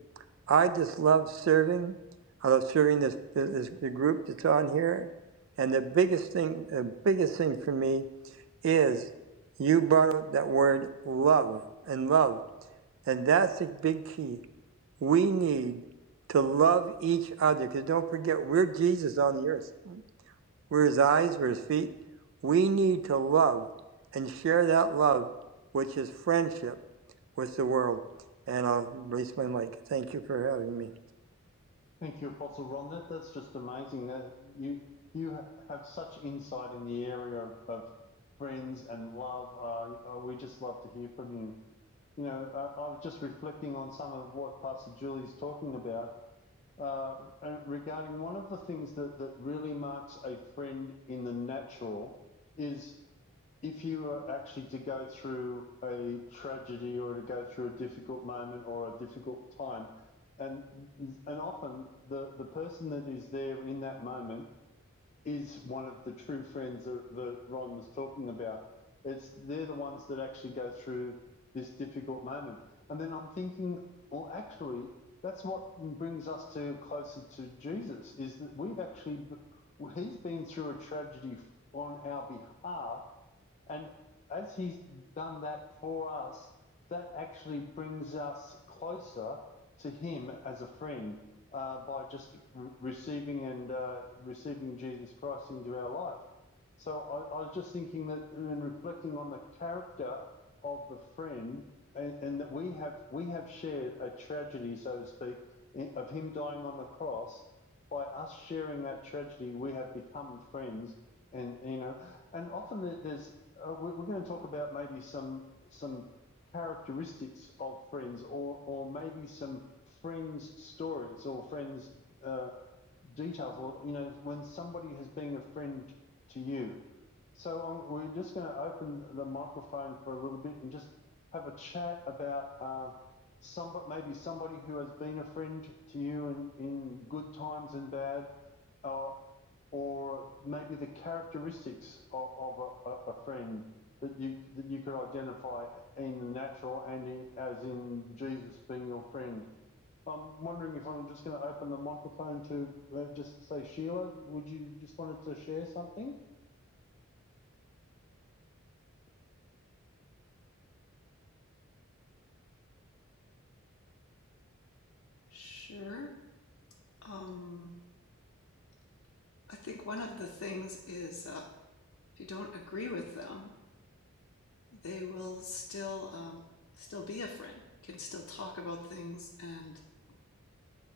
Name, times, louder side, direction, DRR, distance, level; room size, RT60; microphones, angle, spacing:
voice 1, 0.5-1.9 2.4-5.1 5.6-8.0 8.6-9.1 9.6-11.6 11.9-12.4 13.1-14.4 15.0-15.8 16.3-20.0 20.7-21.9 22.4-23.6 24.1-25.3 25.7-26.8 27.4-28.0 28.5-30.9, right 6 dB, 60° right, 13 dB, 0.3 m, -26 dB
voice 2, 32.0-34.8 35.1-37.8 38.4-41.5 42.2-46.1 46.8-52.1 52.6-52.9 53.6-59.9 60.4-64.4 65.2-68.6 69.0-71.2 71.5-72.6 72.9-73.8 74.1-74.9 75.2-81.5 81.7-83.0 83.7-83.9 84.3-86.5 86.9-89.4 89.8-91.2 91.5-92.3 92.5-96.2 96.8-100.2 100.6-101.6 101.9-105.4 105.7-107.4 107.9-110.9 111.3-115.4 115.7-116.1 116.5-121.9 122.2-122.5 123.0-125.8 126.3-126.8 127.3-130.9 131.3-132.9 133.4-138.3 138.8-139.2 139.7-143.6 144.0-149.5 150.1-156.1, left 3 dB, 30° left, 2 dB, 0.3 m, -40 dB
voice 3, 165.3-166.1 167.0-167.7 169.5-171.5 172.2-173.5 174.7-176.4 176.7-179.7, left 3 dB, 90° left, -1 dB, 0.6 m, -42 dB
8.2 x 2.9 x 4.4 m, 1.0 s
head